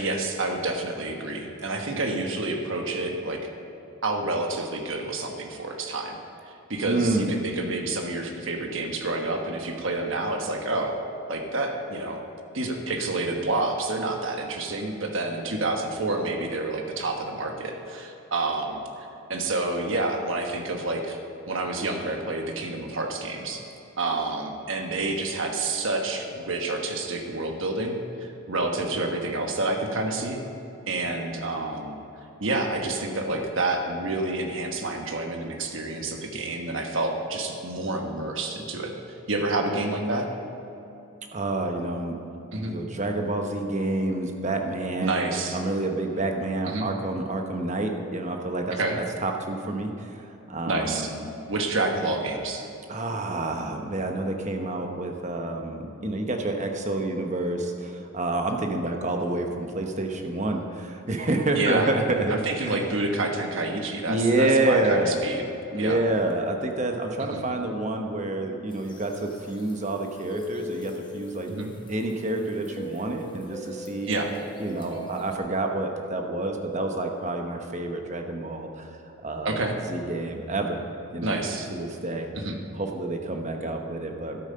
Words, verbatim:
Yes, I would definitely agree. And I think I usually approach it like how relatively good was something for its time. Because you can Mm. think of maybe some of your favorite games growing up, and if you play them now, it's like, oh, like that, you know, these are pixelated blobs. They're not that interesting. But then in two thousand four, maybe they were like the top of the market. Um, and so, yeah, when I think of like when I was younger, I played the Kingdom of Hearts games. Um, and they just had such rich artistic world building relative to everything else that I could kind of see. And um, yeah, I just think that like that really enhanced my enjoyment and experience of the game, and I felt just more immersed into it. You ever have a game like that? Uh, you know, the Hmm. Dragon Ball Z games, Batman. Nice. I'm really a big Batman, Hmm. Arkham, Arkham Knight. You know, I feel like that's that's Okay. top two for me. Nice. Um, Which Dragon Ball games? ah, man, I know they came out with, um, you know, you got your Exo universe. Uh, I'm thinking back all the way from PlayStation One. Yeah, I'm thinking like Budokai Tenkaichi. That's that's my kind of Yeah, speed. Yeah. yeah. I think that I'm trying to find the Hmm. one where you know you got to fuse all the characters, or you got to fuse like Hmm. any character that you wanted, and just to see, Yeah. you know, I, I forgot what that was, but that was like probably my favorite Dragon Ball uh, Okay. Z game ever. You know, Nice. to this day. Hmm. Hopefully they come back out with it, but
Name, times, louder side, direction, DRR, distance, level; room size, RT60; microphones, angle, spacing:
voice 1, 0.0-3.5 4.0-6.2 6.5-10.9 11.3-12.2 12.5-21.2 21.5-23.6 24.0-30.4 30.9-32.0 32.4-39.0 39.3-40.3 42.5-42.8 45.0-45.6 46.7-46.9 48.7-49.0 50.7-51.1 51.5-52.6 61.5-61.9 62.3-65.4 65.8-66.0 67.2-67.4 71.5-71.7 74.1-74.3 79.4-79.8 81.2-81.7 82.3-82.5, right 2 dB, 60° right, 3 dB, 1.3 m, -28 dB
voice 2, 6.9-7.3 41.3-42.2 42.6-45.1 45.5-51.2 52.9-62.3 62.6-62.7 64.1-65.1 65.7-71.5 71.9-74.1 74.6-78.9 79.2-79.6 79.9-80.9 81.1-81.4 81.7-82.3 82.7-84.4, right 2 dB, 30° right, 3 dB, 1.0 m, -28 dB
sound 1, 68.7-75.4, left 1 dB, 20° left, 0.9 m, -40 dB
12.5 x 9.0 x 5.6 m, 2.8 s
head